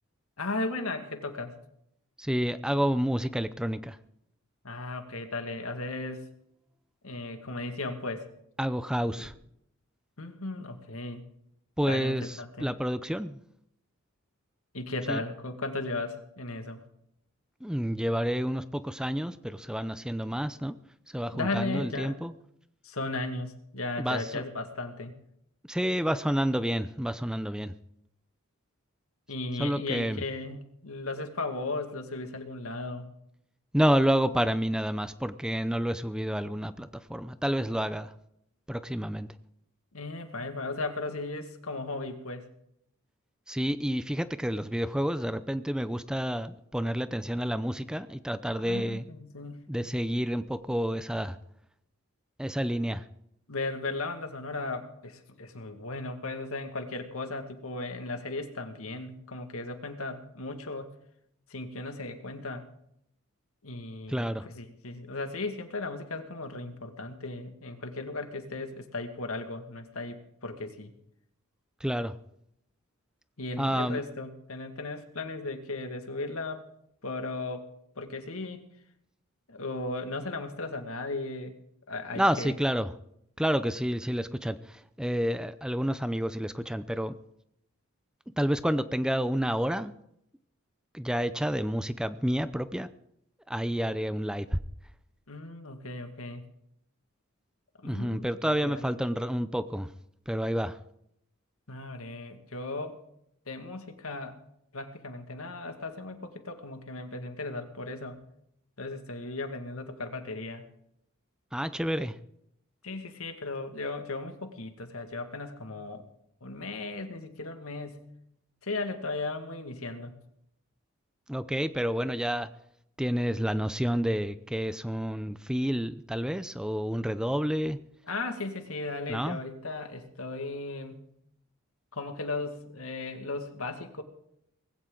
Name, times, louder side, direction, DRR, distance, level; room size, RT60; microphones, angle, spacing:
voice 1, 0.4-1.6 4.6-6.3 7.0-8.2 9.1-9.3 10.2-11.2 11.9-12.7 14.7-16.8 21.3-22.2 22.8-25.2 29.3-33.1 39.9-42.4 48.6-49.7 53.5-60.9 61.5-62.6 63.6-70.9 73.4-76.6 77.0-77.7 78.0-78.7 79.5-81.6 81.9-82.6 95.3-96.4 97.8-99.0 101.7-103.0 103.5-104.4 104.7-108.2 108.8-110.6 112.8-116.1 116.4-118.1 118.6-120.1 128.1-131.0 131.9-134.0, left 2 dB, 85° left, 6 dB, 2.0 m, -36 dB
voice 2, 2.2-4.0 8.6-9.3 11.8-13.4 15.1-15.2 17.6-20.8 21.1-22.3 24.0-24.4 25.7-27.7 29.6-30.2 33.7-38.1 38.7-39.3 43.5-49.0 49.7-51.4 52.4-53.0 64.1-64.4 71.8-72.1 73.6-74.0 82.1-82.9 83.4-87.1 88.4-89.9 90.9-92.9 93.5-94.6 97.8-99.9 100.3-100.8 111.5-112.1 121.3-122.5 123.0-127.8 129.1-129.4, equal, 5° right, 12 dB, 0.5 m, -29 dB
19.5 x 16.0 x 3.9 m, 0.75 s
head